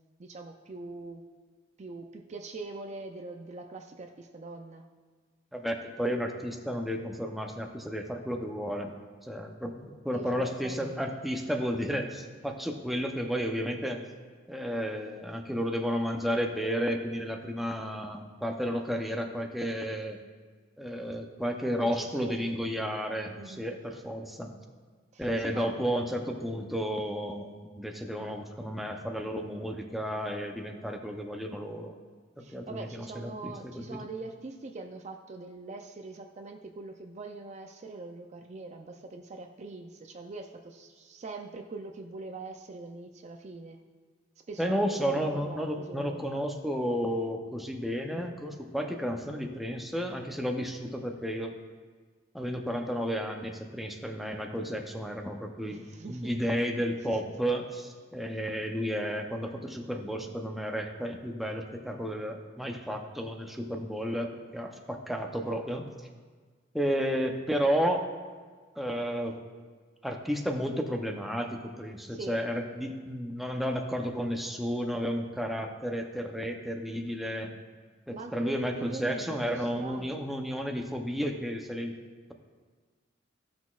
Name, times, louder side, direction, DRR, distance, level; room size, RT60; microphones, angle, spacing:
voice 1, 0.2-1.2 1.8-4.9 10.1-11.0 21.8-21.9 22.2-22.5 23.3-23.7 25.1-25.7 32.4-43.8 44.5-46.2 55.6-56.3 57.1-57.2 72.1-72.4 78.1-80.2, right 3 dB, 35° right, 4 dB, 0.5 m, -43 dB
voice 2, 5.5-8.9 9.3-14.0 14.5-20.2 20.8-24.5 25.2-31.9 32.4-34.0 44.6-51.5 52.3-65.8 66.7-68.1 68.8-69.4 70.0-77.5 78.1-82.0, equal, ahead, 2 dB, 0.7 m, -32 dB
14.5 x 6.0 x 2.4 m, 1.5 s
head